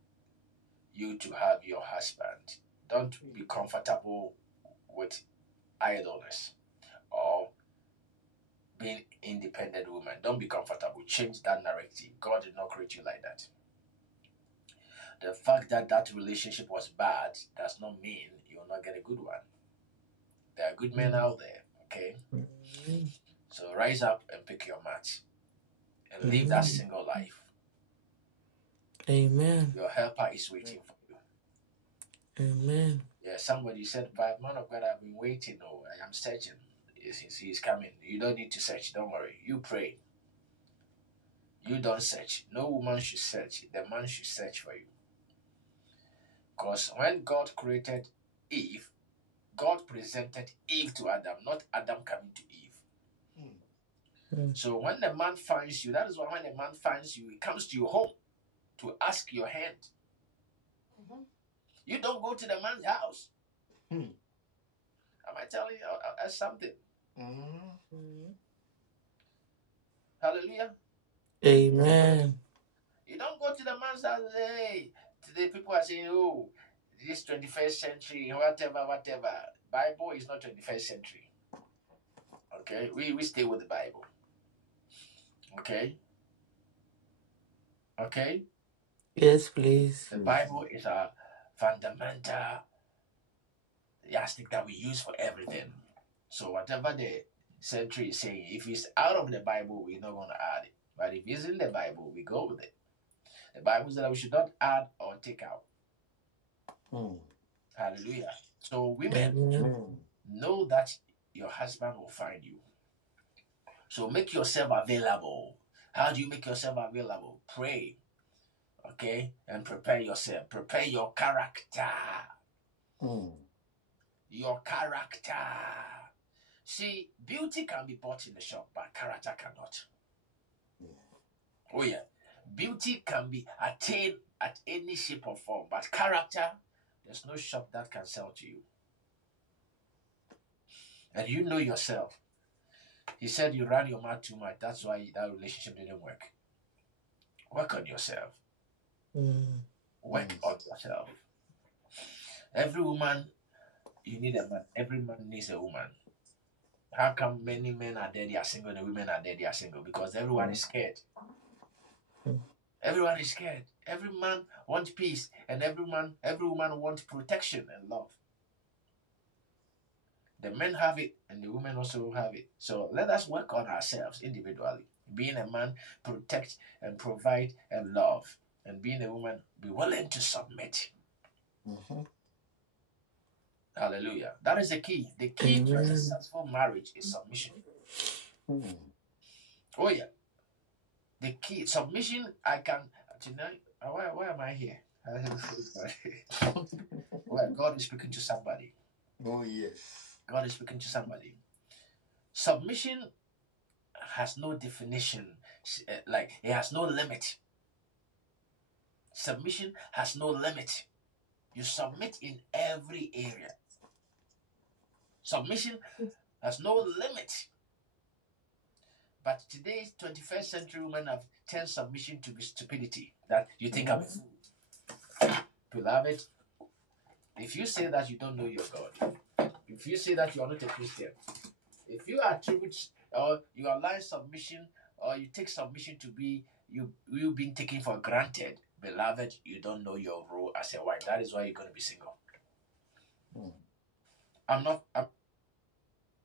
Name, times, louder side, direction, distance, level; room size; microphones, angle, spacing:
voice 1, 0.9-2.6 2.9-4.3 4.9-5.2 5.8-6.5 6.8-7.5 8.8-13.5 15.0-19.4 20.6-21.6 21.9-22.2 22.6-23.0 23.5-25.2 26.1-27.4 29.7-30.8 31.1-31.2 33.2-36.6 37.0-39.9 41.6-44.9 46.6-48.1 48.5-48.9 49.5-52.7 54.5-58.1 58.8-59.7 61.9-63.3 65.2-66.7 70.2-70.8 73.1-76.7 77.0-81.2 82.5-84.1 84.9-85.2 85.5-85.9 88.0-88.4 90.1-92.6 94.0-95.8 96.3-97.2 97.6-100.7 101.0-102.7 103.3-105.6 107.7-108.4 108.7-109.3 110.3-111.0 111.3-112.6 113.7-117.9 118.8-122.3 124.3-126.1 126.7-129.8 131.7-136.6 137.0-138.6 140.7-142.2 142.7-146.3 147.5-148.3 150.0-151.2 151.9-153.3 154.0-155.9 156.9-160.9 162.8-168.1 170.4-178.3 178.6-180.9 183.8-187.5 189.2-190.1 191.2-194.8 195.0-195.5 195.8-196.6 197.3-198.7 200.3-201.2 201.7-201.8 202.3-203.1 203.9-207.4 209.1-210.8 211.5-213.5 215.2-216.0 216.4-217.5 219.2-224.1 224.9-225.5 225.7-226.3 227.4-231.5 231.9-234.7 235.0-236.4 236.7-242.1 244.5-245.0, right 4 dB, 30° right, 0.7 m, -35 dB
voice 2, 21.0-21.3 22.3-22.5 22.7-23.1 26.2-26.8 27.1-27.2 29.1-29.8 32.4-33.0 54.3-54.5 67.9-68.3 71.4-72.3 89.2-90.1 109.1-109.7 149.1-149.6 162.3-162.4 185.4-186.2 187.0-187.1 187.9-188.3, right 9 dB, 70° right, 0.8 m, -26 dB
voice 3, 60.9-61.3 63.7-64.2 67.2-67.8 71.4-72.1 81.5-81.7 82.3-82.4 90.1-90.4 106.9-107.3 108.0-108.4 109.6-110.1 123.0-123.5 130.8-131.2 150.1-150.7 160.3-160.6 161.2-162.5 181.6-182.1 188.5-188.9 195.3-195.8 196.6-197.6 198.0-198.1 199.2-200.2 200.5-200.6 211.6-212.0 213.2-213.3 216.0-216.1 223.7-224.2 243.3-243.7, left 4 dB, 40° left, 0.4 m, -41 dB
3.9 x 2.5 x 2.6 m
omnidirectional pair, 1.1 m